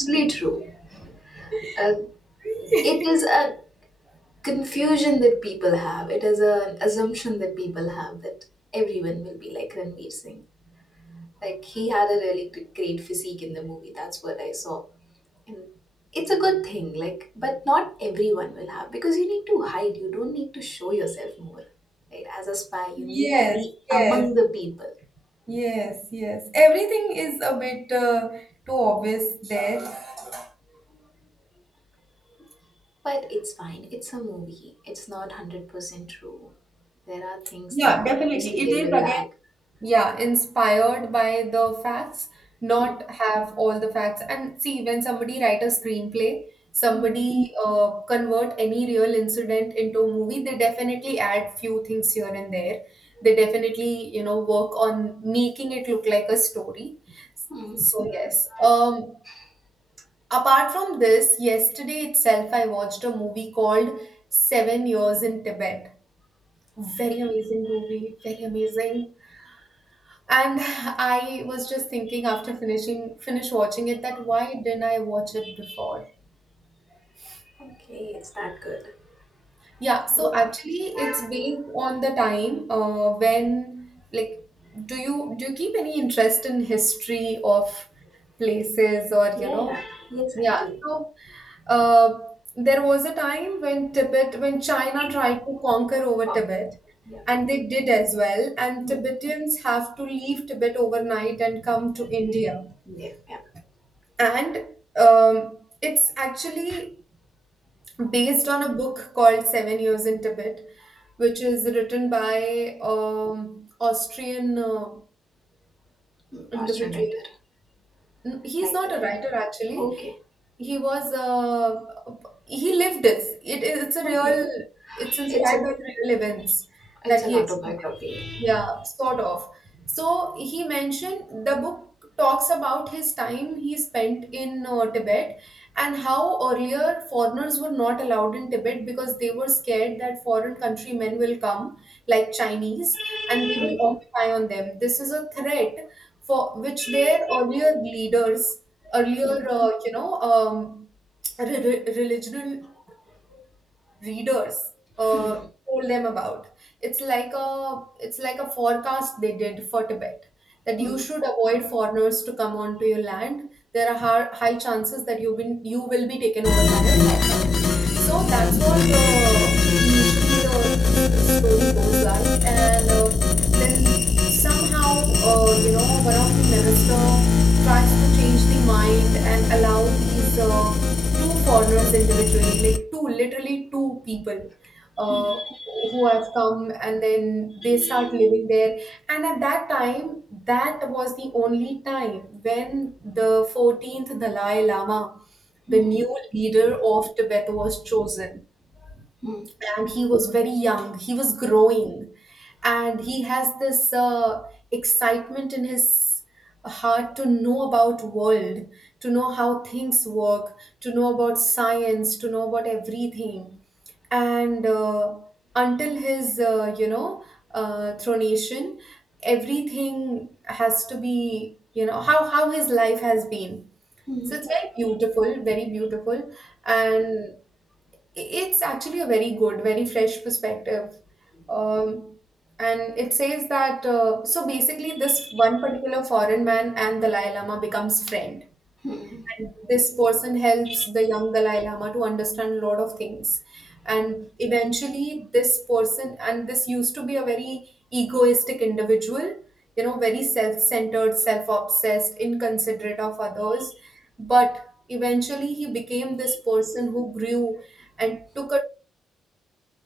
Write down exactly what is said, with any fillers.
Absolutely true. Uh, it is a confusion that people have. It is an assumption that people have that everyone will be like Ranveer Singh. Like he had a really g- great physique in the movie. That's what I saw, and it's a good thing. Like, but not everyone will have because you need to hide. You don't need to show yourself more. Right? As a spy, you need to Yes, be yes. among the people. Yes, yes. Everything is a bit uh, too obvious there. But it's fine. It's a movie. It's not hundred percent true. There are things that Yeah, definitely. obviously It they is will again, add. yeah, inspired by the facts, not have all the facts. And see, when somebody write a screenplay, somebody uh, convert any real incident into a movie, they definitely add few things here and there. They definitely, you know, work on making it look like a story. Hmm. So yes. Um, apart from this, yesterday itself I watched a movie called Seven Years in Tibet. Very amazing movie, very amazing. And I was just thinking after finishing finish watching it that why didn't I watch it before? Okay, it's that good. Yeah, so actually it's based on the time uh, when like do you do you keep any interest in history of places or you Yeah, know? yeah. Yes, I Yeah, do. so uh, there was a time when Tibet, when China tried to conquer over Tibet, Yeah. and they did as well. And Hmm. Tibetans have to leave Tibet overnight and come to India. Yeah, yeah. And um, it's actually based on a book called Seven Years in Tibet, which is written by um, Austrian uh, Austrian individual. writer. N- He's not Writer. a writer actually. Okay. He was uh, he lived this. It is it's a real. Okay. It's It's inspired a by the real events it's that an he experienced. autobiography. Yeah, sort of. So he mentioned the book talks about his time he spent in uh, Tibet and how earlier foreigners were not allowed in Tibet because they were scared that foreign countrymen will come, like Chinese, and they will occupy on them. This is a threat for which their earlier leaders, earlier, uh, you know, um, re- re- religional readers uh, told them about. It's like a it's like a forecast they did for Tibet that you should avoid foreigners to come onto your land. There are high, high chances that you will you will be taken over by a foreigner. So that's what uh, initially the s- story goes like, and uh, then somehow uh, you know one of the minister tries to change the mind and allow these uh, two foreigners individually, like two, literally two people uh, who have come, and then they start living there. And at that time, that was the only time when the fourteenth Dalai Lama, the new leader of Tibet, was chosen. And he was very young, he was growing, and he has this uh, excitement in his heart to know about world, to know how things work, to know about science, to know about everything. And uh, until his uh, you know uh, thronation, everything has to be, you know, how how his life has been. So it's very beautiful, very beautiful. And it's actually a very good, very fresh perspective. Um, and it says that, uh, so basically, this one particular foreign man and Dalai Lama becomes friend. And this person helps the young Dalai Lama to understand a lot of things. And eventually, this person, and this used to be a very egoistic individual, you know, very self centered, self obsessed, inconsiderate of others. But eventually, he became this person who grew and took a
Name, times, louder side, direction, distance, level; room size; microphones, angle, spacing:
voice 1, 0.0-2.1 2.6-3.6 4.4-8.3 8.7-10.4 11.0-14.8 15.5-15.7 16.1-21.6 22.1-24.9 30.9-31.0 33.0-36.5 37.1-37.9 38.3-39.2 42.8-43.0 46.9-47.2 57.5-57.9 58.1-58.6 59.4-59.5 66.9-67.3 67.6-67.8 68.2-68.7 72.1-72.4 74.1-74.2 75.4-75.9 77.3-78.9 80.2-80.3 80.9-81.3 89.4-90.7 95.0-95.2 96.3-96.4 97.1-97.2 98.8-99.0 102.3-102.5 102.9-103.4 106.7-106.8 116.3-117.1 118.6-119.1 119.8-120.1 124.0-124.3 124.9-125.7 127.0-128.7 129.8-129.9 142.9-143.8 146.8-147.4 148.8-149.0 149.2-149.4 153.3-153.4 155.0-155.5 160.8-161.1 185.0-186.2 187.5-188.1 195.7-196.0 196.7-196.8 198.9-199.5 224.1-224.6 231.3-231.4 235.0-235.4 238.8-239.3 240.7-240.8 256.2-256.4, equal, 10° left, 1.4 m, -28 dB
voice 2, 1.5-1.8 2.4-2.9 23.0-23.6 23.9-24.3 25.5-30.5 37.7-39.2 39.8-42.3 42.6-46.5 46.7-57.3 57.8-59.2 60.3-64.2 64.5-66.0 66.8-69.6 70.3-76.1 77.2-77.4 79.8-84.4 84.7-87.8 88.4-89.8 90.4-96.7 97.3-102.7 104.2-105.6 105.8-106.9 108.0-115.0 116.5-117.2 118.2-119.8 120.6-122.2 122.5-124.6 125.0-126.6 127.1-127.8 128.4-129.6 129.9-131.9 132.2-148.5 148.9-150.9 151.2-152.7 154.0-154.6 155.0-155.4 155.7-160.2 160.7-163.5 163.7-174.0 174.3-177.4 177.6-180.9 181.2-185.4 185.7-195.2 195.7-198.4 199.6-206.0 206.6-213.5 214.1-215.3 215.5-223.6 224.3-227.4 228.2-231.0 231.5-232.2 232.6-238.5 239.3-247.6 247.9-249.4 249.8-253.9 254.2-258.6, right 2 dB, 25° right, 0.4 m, -24 dB
sound 1, 166.4-182.8, left 4 dB, 45° left, 0.4 m, -19 dB
3.3 x 2.3 x 2.5 m
cardioid pair, 90°, 0 cm